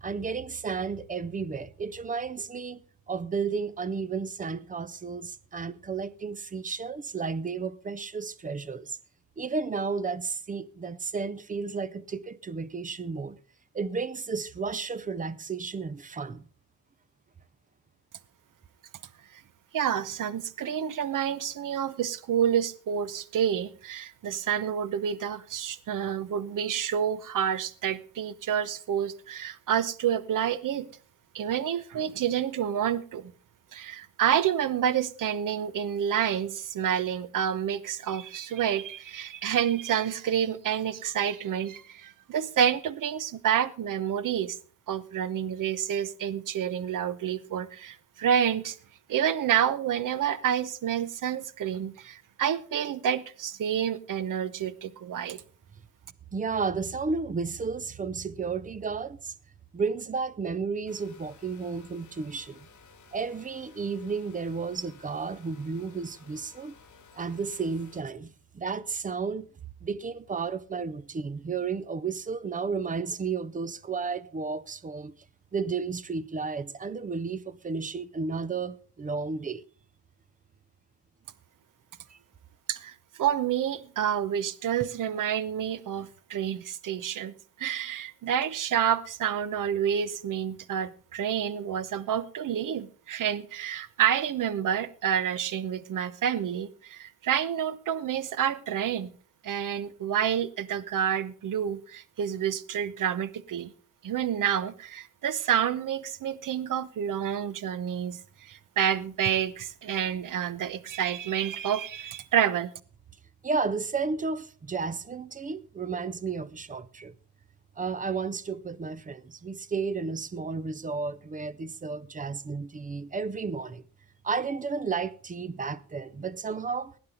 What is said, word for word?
and getting sand everywhere. It reminds me of building uneven sandcastles and collecting seashells like they were precious treasures. Even now, that, sea- that scent feels like a ticket to vacation mode. It brings this rush of relaxation and fun. Yeah, sunscreen reminds me of school sports day. The sun would be the uh, would be so harsh that teachers forced us to apply it, even if we didn't want to. I remember standing in lines, smelling a mix of sweat and sunscreen and excitement. The scent brings back memories of running races and cheering loudly for friends. Even now, whenever I smell sunscreen, I feel that same energetic vibe. Yeah, the sound of whistles from security guards brings back memories of walking home from tuition. Every evening there was a guard who blew his whistle at the same time. That sound became part of my routine. Hearing a whistle now reminds me of those quiet walks home, the dim street lights, and the relief of finishing another long day. For me, uh, whistles remind me of train stations. That sharp sound always meant a train was about to leave. And I remember uh, rushing with my family, trying not to miss our train. And while the guard blew his whistle dramatically, even now, the sound makes me think of long journeys, packed bags, and uh, the excitement of travel. Yeah, the scent of jasmine tea reminds me of a short trip uh, I once took with my friends. We stayed in a small resort where they served jasmine tea every morning. I didn't even like tea back then, but somehow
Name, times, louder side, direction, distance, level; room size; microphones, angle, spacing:
voice 1, 0.0-2.8 3.1-9.0 9.4-13.4 13.7-16.4 56.3-59.3 59.7-62.7 63.1-66.8 67.1-69.5 69.8-75.2 75.5-79.6 82.1-82.2 113.4-117.1 117.8-123.8 124.2-126.9, right 5 dB, 20° right, 0.5 m, -32 dB
voice 2, 19.7-30.9 31.3-33.3 33.7-44.6 44.9-48.8 49.1-55.4 82.7-99.1 99.4-103.7 104.0-112.7, right 9 dB, 50° right, 0.9 m, -29 dB
Very Much Distortion, 60.9-68.0, left 5 dB, 45° left, 3.0 m, -55 dB
18.0 x 9.6 x 3.9 m
wide cardioid pair, 160°, 39 cm